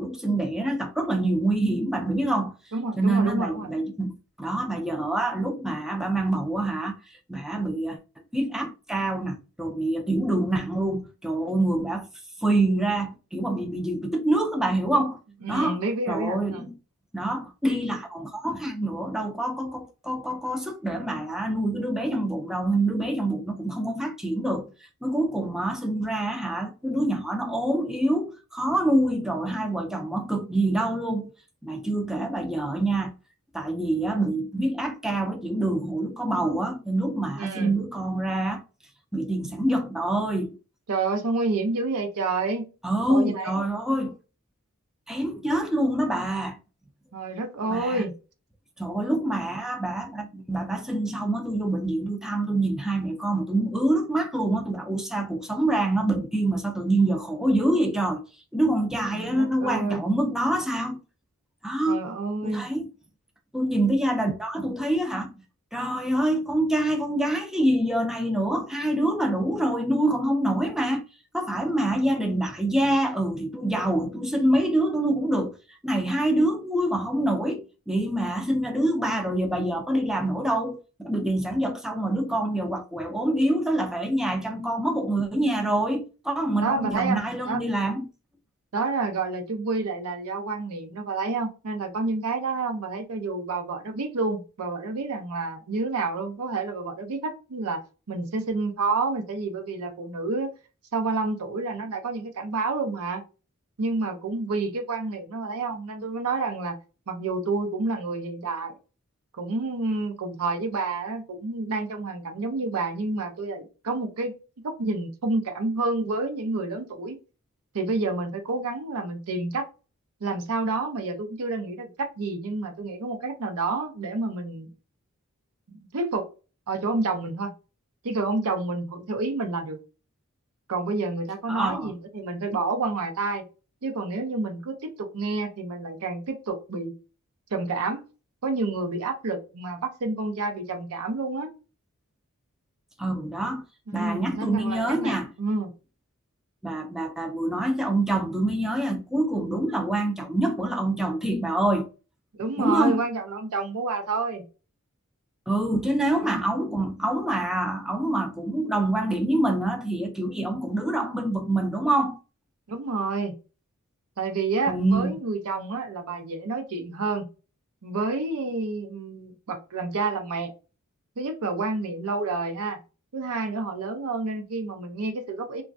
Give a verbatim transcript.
lúc sinh đẻ nó gặp rất là nhiều nguy hiểm, bạn biết không? Đúng rồi, cho nên nó bà, bà, đó bà vợ á, lúc mà bà mang bầu á hả, bà bị huyết áp cao nè, rồi bị tiểu đường nặng luôn, trời ơi người bà phì ra kiểu mà bị bị bị, bị tích nước các bạn hiểu không? Đó, ừ, rồi đó đi lại còn khó khăn nữa, đâu có có có có có, có sức để mà nuôi cái đứa bé trong bụng đâu, đứa bé trong bụng nó cũng không có phát triển được, mới cuối cùng mà sinh ra hả cái đứa nhỏ nó ốm yếu khó nuôi, rồi hai vợ chồng nó cực gì đâu luôn. Mà chưa kể bà vợ nha, tại vì á, bị huyết áp cao với tiểu đường hồi lúc có bầu á, nên lúc mà ừ. sinh đứa con ra bị tiền sản giật rồi. Trời ơi sao nguy hiểm dữ vậy trời. Ừ trời ơi em chết luôn đó bà. Trời đất ơi. Trời ơi lúc mà bà bà, bà, bà sinh xong á, tôi vô bệnh viện tôi thăm, tôi nhìn hai mẹ con mà tôi muốn ứa nước mắt luôn á. Tôi bảo ôi sao cuộc sống rang nó bình yên mà sao tự nhiên giờ khổ dữ vậy trời. Đứa con trai á, nó quan trọng mức đó sao. Đó tôi thấy, tôi nhìn cái gia đình đó tôi thấy á hả, trời ơi con trai con gái cái gì giờ này nữa, hai đứa là đủ rồi, nuôi còn không nổi mà. Có phải mà gia đình đại gia, ừ thì tôi giàu tôi sinh mấy đứa tôi nuôi cũng được, này hai đứa nuôi còn không nổi, vậy mà sinh ra đứa ba rồi giờ bà vợ có đi làm nổi đâu, bị tiền sản giật xong rồi đứa con giờ quặt quẹo ốm yếu, thế là phải ở nhà chăm con, mất một người ở nhà rồi, có một mình ông chồng nay luôn đi làm. Đó là gọi là chung quy lại là do quan niệm đó, bà thấy không? Nên là có những cái đó không, bà thấy cho dù bà vợ nó biết luôn, bà vợ nó biết rằng là như thế nào luôn, có thể là bà vợ nó biết hết là mình sẽ sinh khó, mình sẽ gì, bởi vì là phụ nữ sau ba mươi lăm tuổi là nó đã có những cái cảnh báo luôn mà. Nhưng mà cũng vì cái quan niệm đó bà thấy không, nên tôi mới nói rằng là mặc dù tôi cũng là người hiện đại, cũng cùng thời với bà đó, cũng đang trong hoàn cảnh giống như bà, nhưng mà tôi lại có một cái góc nhìn thông cảm hơn với những người lớn tuổi. Thì bây giờ mình phải cố gắng là mình tìm cách làm sao đó, mà giờ tôi cũng chưa đang nghĩ ra cách gì, nhưng mà tôi nghĩ có một cách nào đó để mà mình thuyết phục ở chỗ ông chồng mình thôi, chỉ cần ông chồng mình theo ý mình là được. Còn bây giờ người ta có nói ờ. gì nữa thì mình phải bỏ qua ngoài tai, chứ còn nếu như mình cứ tiếp tục nghe thì mình lại càng tiếp tục bị trầm cảm. Có nhiều người bị áp lực mà bắt sinh con trai bị trầm cảm luôn á. Ừ đó, bà ừ, nhắc tôi mới nhớ nha. Ừ. Bà, bà, bà vừa nói cho ông chồng tôi mới nhớ là cuối cùng đúng là quan trọng nhất vẫn là ông chồng thiệt bà ơi. Đúng, đúng rồi, không? Quan trọng là ông chồng của bà thôi. Ừ, chứ nếu mà ông ông mà ông mà cũng đồng quan điểm với mình á, thì kiểu gì ông cũng đứng ra ông bênh vực mình đúng không? Đúng rồi. Tại vì á, ừ. với người chồng á, là bà dễ nói chuyện hơn. Với bậc làm cha làm mẹ, thứ nhất là quan niệm lâu đời ha. Thứ hai nữa họ lớn hơn, nên khi mà mình nghe cái sự góp ý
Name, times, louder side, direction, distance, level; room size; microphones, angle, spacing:
voice 1, 0.0-2.5 3.0-8.0 8.3-12.1 12.4-15.2 15.5-15.8 16.1-16.8 17.1-31.3 31.6-33.1 33.5-38.6 39.1-40.6 42.8-44.2 45.1-46.6 47.7-48.0 48.8-58.2 58.5-61.0 61.6-62.0 62.4-62.9 63.5-65.4 65.7-71.0 71.3-88.1 131.5-131.9 143.0-143.6 143.9-145.3 146.6-151.9 152.6-153.0 155.5-162.2 164.7-165.1, right 1 dB, ahead, 0.3 m, -26 dB
voice 2, 2.7-3.7 15.4-16.7 37.3-37.7 40.9-42.7 43.1-43.6 47.1-48.1 59.1-60.0 61.9-62.7 86.6-87.2 87.5-87.6 88.7-97.8 98.1-100.5 100.9-103.2 103.8-106.8 107.1-108.7 109.4-114.3 114.6-117.2 117.7-119.7 120.2-124.7 125.7-126.3 126.7-127.5 128.0-129.8 130.7-133.4 133.8-136.9 137.5-138.0 138.4-141.5 143.9-145.7 152.3-154.4 156.3-156.4 162.7-163.4 164.2-167.3 167.8-170.5 171.2-172.8 173.1-175.6, right 3 dB, 85° right, 0.6 m, -29 dB
3.0 x 2.3 x 2.5 m
head